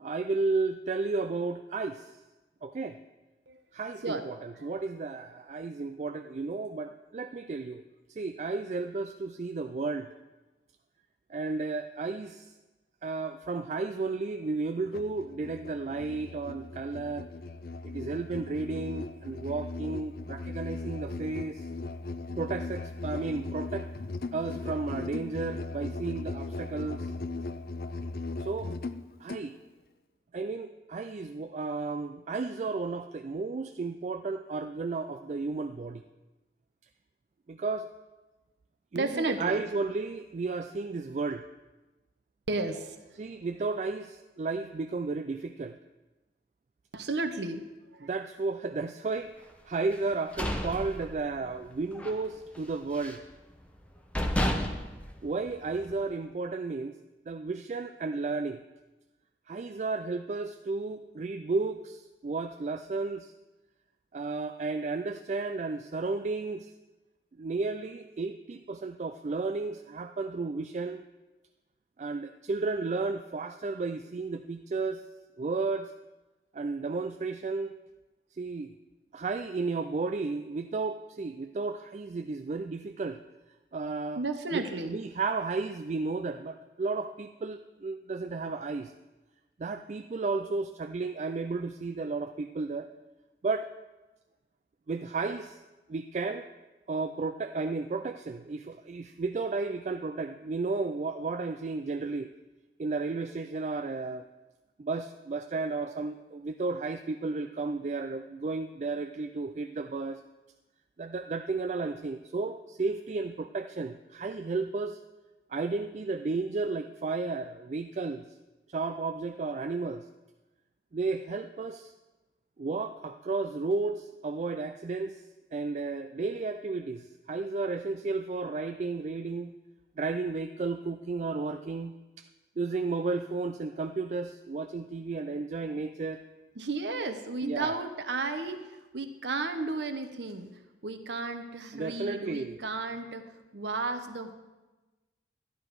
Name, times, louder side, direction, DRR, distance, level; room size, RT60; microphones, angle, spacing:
voice 1, 0.0-2.2 2.6-3.0 3.7-7.8 8.1-10.1 11.3-12.5 13.0-17.3 17.8-21.7 22.3-23.9 24.3-27.1 28.4-28.7 29.2-29.5 30.3-36.0 37.5-37.9 38.9-41.5 43.2-45.8 48.0-53.2 55.2-57.0 57.3-58.6 59.5-63.3 64.1-66.7 67.4-71.0 72.0-75.0 75.4-75.9 76.5-77.7 78.4-78.7 79.1-83.2 83.7-84.2 84.5-88.9 89.6-92.9 93.4-93.7 94.9-95.6 95.9-96.5 96.9-102.3 102.8-104.3 104.8-110.2 111.0-115.0 115.5-118.2 118.7-120.0 120.9-121.9 122.6-125.2 125.5-129.5 130.0-132.3 132.6-136.2 137.4-137.8 141.7-142.6, right 3 dB, 40° right, 8 dB, 0.3 m, -33 dB
Musical instrument, 14.8-29.5, left 3 dB, 55° left, 0.5 m, -38 dB
voice 2, 38.9-39.6 42.5-43.0 46.9-47.6 47.9-48.1 84.2-85.0 136.6-138.7 138.9-140.5 140.8-144.4, right 3 dB, 80° right, 8 dB, 0.9 m, -33 dB
sound 1, 50.0-51.6 51.9-52.2 52.5-53.3 53.8-53.9 54.1-56.0, equal, 10° left, 0.8 m, -32 dB
12.5 x 11.0 x 4.7 m, 1.1 s
head